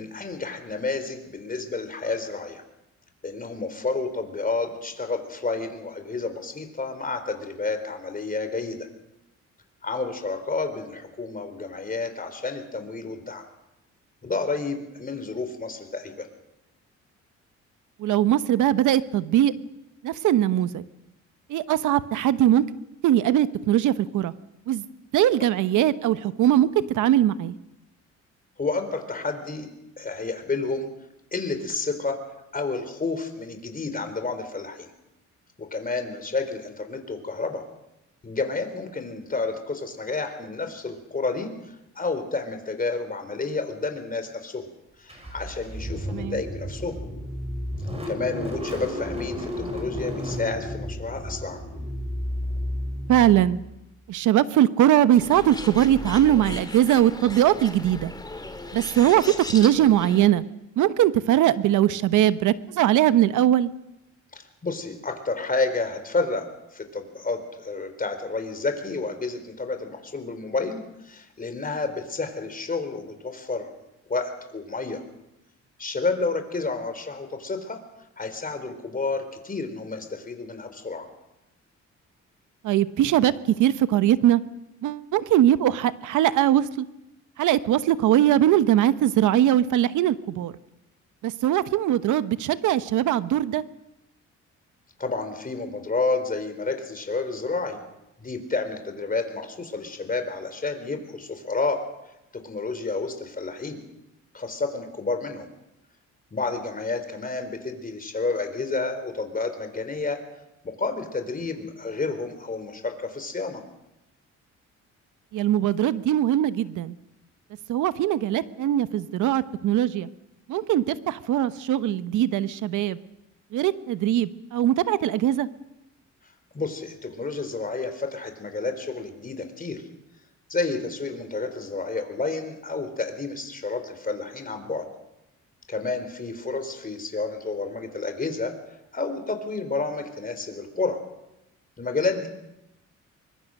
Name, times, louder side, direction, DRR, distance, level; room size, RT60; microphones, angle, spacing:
voice 1, 0.0-2.6 3.2-8.9 9.8-13.4 14.2-16.3 28.6-29.7 30.0-30.9 31.3-32.2 32.5-34.9 35.6-37.6 38.2-44.7 45.0-47.0 48.1-51.6 64.3-73.7 74.1-75.0 75.8-77.8 78.2-81.1 95.0-97.8 98.2-101.8 102.3-103.8 104.3-105.5 106.3-110.2 110.6-113.6 126.5-129.8 130.5-134.9 135.7-138.5 138.9-141.0 141.8-142.3, left 3 dB, 30° left, 7 dB, 4.1 m, -30 dB
voice 2, 18.0-19.5 20.0-20.8 21.5-22.7 23.0-24.3 24.7-24.8 25.1-27.5 46.1-46.4 53.1-53.6 54.1-58.1 58.7-59.2 59.5-60.4 60.8-63.7 82.6-83.3 83.6-84.4 84.8-86.8 87.4-90.5 91.2-93.6 115.3-116.9 117.7-120.1 120.5-123.0 123.5-125.5, right 12 dB, 80° right, 14 dB, 1.0 m, -21 dB
Car / Engine starting, 45.1-53.8, left 1 dB, 20° right, 6.4 m, -32 dB
Bird, 55.2-60.3, left 2 dB, 15° left, 2.5 m, -36 dB
24.0 x 22.5 x 6.6 m, 0.89 s
cardioid pair, 90°, 30 cm